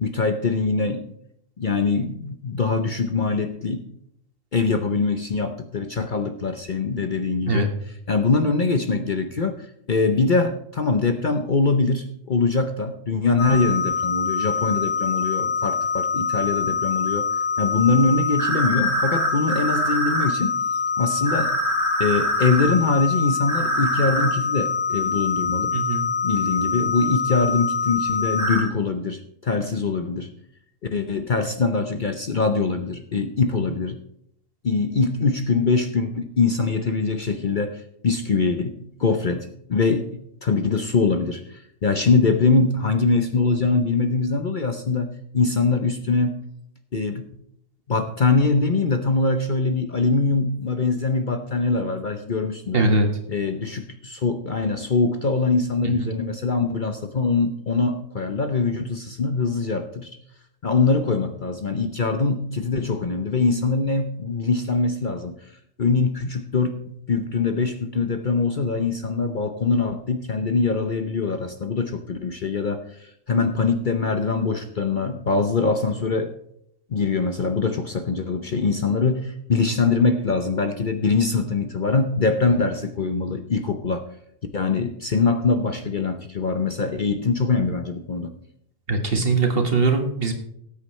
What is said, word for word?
Müteahhitlerin yine yani daha düşük maliyetli ev yapabilmek için yaptıkları çakallıklar senin de dediğin gibi. Evet. Yani bunların önüne geçmek gerekiyor. Ee, bir de tamam deprem olabilir, olacak da. Dünyanın her yerinde deprem oluyor. Japonya'da deprem oluyor, farklı farklı. İtalya'da deprem oluyor. Yani bunların önüne geçilemiyor. Fakat bunu en az indirmek için aslında e, evlerin harici insanlar ilk yardım kiti de e, bulundurmalı. Hı hı. Bildiğin gibi. Bu ilk yardım kitinin içinde düdük olabilir, telsiz olabilir. E, telsizden daha çok gerçi radyo olabilir, e, ip olabilir. E, ilk üç gün, beş gün insana yetebilecek şekilde bisküvi, gofret ve tabii ki de su olabilir. Ya şimdi depremin hangi mevsimde olacağını bilmediğimizden dolayı aslında insanlar üstüne e, battaniye demeyeyim de tam olarak şöyle bir alüminyuma benzeyen bir battaniyeler var. Belki görmüşsündür. Evet, evet. E, düşük so aynen soğukta olan insanların üzerine mesela ambulansla falan onu, ona koyarlar ve vücut ısısını hızlıca arttırır. Yani onları koymak lazım. Yani ilk yardım kiti de çok önemli ve insanların ne bilinçlenmesi lazım. Örneğin küçük dört büyüklüğünde, beş büyüklüğünde deprem olsa da insanlar balkondan atlayıp kendini yaralayabiliyorlar aslında. Bu da çok kötü bir şey. Ya da hemen panikle merdiven boşluklarına, bazıları asansöre giriyor mesela. Bu da çok sakıncalı bir şey. İnsanları bilinçlendirmek lazım. Belki de birinci sınıftan itibaren deprem dersi koyulmalı ilkokula. Yani senin aklına başka gelen fikri var mı? Mesela eğitim çok önemli bence bu konuda. Ya kesinlikle katılıyorum. Biz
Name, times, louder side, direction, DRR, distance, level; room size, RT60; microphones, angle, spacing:
voice 1, 0.0-1.1 1.6-3.9 4.5-7.7 8.1-17.3 17.6-20.6 21.0-21.5 22.0-25.7 26.2-30.3 30.9-34.0 34.6-45.1 45.3-46.4 46.9-47.2 47.9-52.8 53.3-60.1 60.6-65.3 65.8-66.8 67.1-76.3 76.9-84.0 84.5-88.3, left 4 dB, 45° left, 7 dB, 0.8 m, -23 dB
sound 1, 13.4-28.6, left 3 dB, 25° left, 5.2 m, -24 dB
voice 2, 25.7-26.1 52.7-53.1 55.8-56.1 88.9-90.3, right 3 dB, 50° right, 4 dB, 1.9 m, -21 dB
19.0 x 8.3 x 3.2 m, 0.74 s
omnidirectional pair, 1.3 m